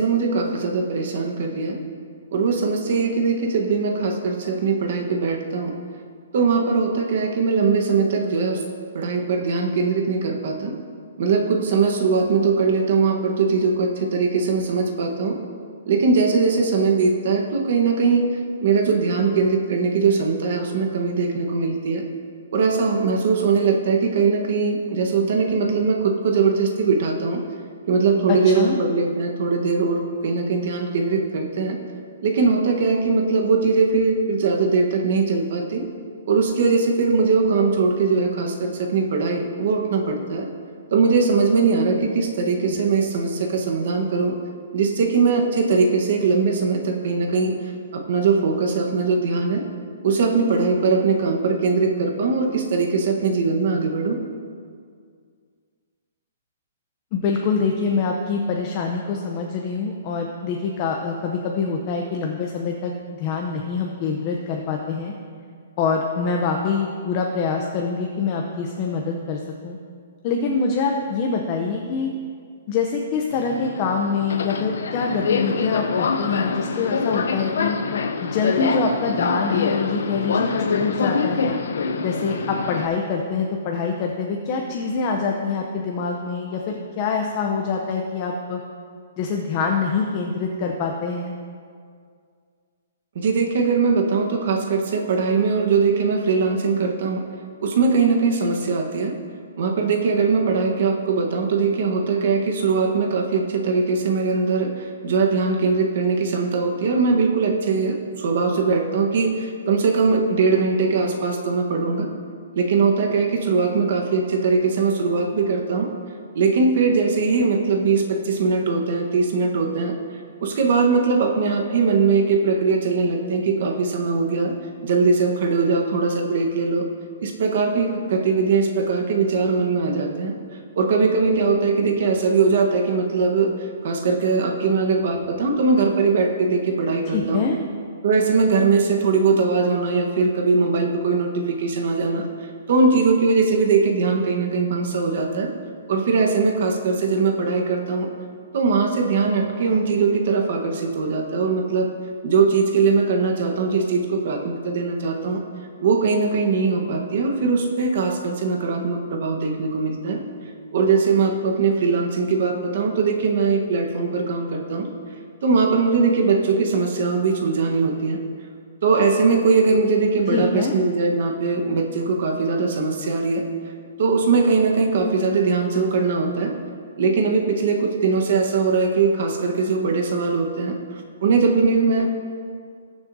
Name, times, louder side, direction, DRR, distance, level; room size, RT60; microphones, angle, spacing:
voice 1, 0.0-1.8 2.3-5.7 6.3-8.6 8.9-10.7 11.2-15.4 15.9-22.0 22.5-27.4 27.9-31.8 32.2-35.8 36.2-40.5 40.9-44.3 44.7-47.5 47.9-49.6 50.0-54.2 93.1-97.2 97.6-99.1 99.6-112.1 112.5-115.9 116.3-119.9 120.4-124.5 124.8-126.9 127.2-130.3 130.7-133.5 133.8-137.4 138.0-142.2 142.7-145.5 145.9-148.1 148.5-151.9 152.2-155.4 155.8-160.2 160.7-164.9 165.4-168.2 168.8-173.4 174.0-176.5 177.0-180.7 181.2-182.1, right 4 dB, 50° right, 2 dB, 1.2 m, -20 dB
voice 2, 28.3-28.8 57.1-62.9 63.2-65.1 65.8-69.8 70.2-72.1 72.7-77.8 78.2-81.6 82.0-88.6 89.2-91.4 137.1-137.6 170.3-170.7, left 5 dB, 25° left, 1 dB, 0.6 m, -25 dB
Subway metro underground, 73.3-82.9, left 5 dB, 65° left, 0.7 m, -25 dB
20.0 x 7.2 x 2.7 m, 2.1 s
hypercardioid pair, 170°, 0 cm